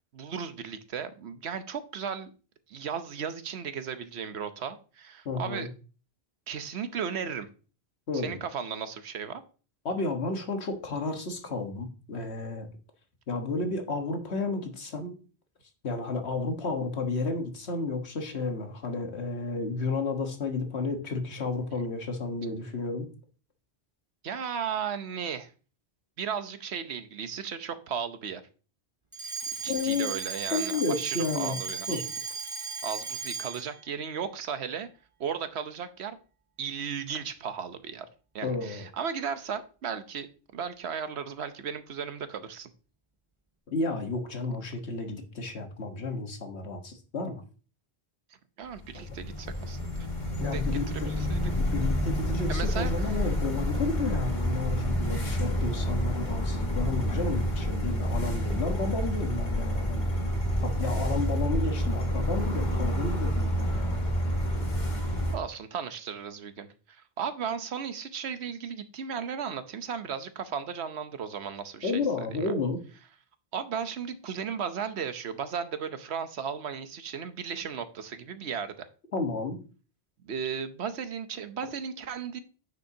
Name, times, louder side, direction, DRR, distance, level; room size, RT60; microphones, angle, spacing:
voice 1, 0.1-2.3 2.7-5.7 6.5-7.5 8.1-9.4 24.2-25.5 26.2-28.4 29.6-32.0 32.8-34.9 35.2-36.2 36.6-38.1 38.3-40.3 40.5-42.7 48.6-50.1 50.5-51.5 52.5-52.9 55.2-55.3 65.3-72.5 73.5-78.9 80.2-82.4, right 7 dB, 85° right, 11 dB, 1.1 m, -35 dB
voice 2, 5.2-5.7 8.1-8.4 9.8-12.7 13.3-15.1 15.8-23.1 29.7-30.1 30.5-31.6 31.9-32.0 38.4-38.9 43.7-47.4 48.9-49.1 50.4-51.1 51.5-60.1 60.6-64.0 71.8-72.8 79.1-79.6, left 3 dB, 85° left, 5 dB, 1.7 m, -32 dB
Alarm, 29.1-33.8, right 5 dB, 30° right, 1.1 m, -35 dB
sound 1, 48.8-65.4, equal, 45° left, 1.9 m, -29 dB
9.4 x 6.9 x 2.8 m, 0.36 s
omnidirectional pair, 1.1 m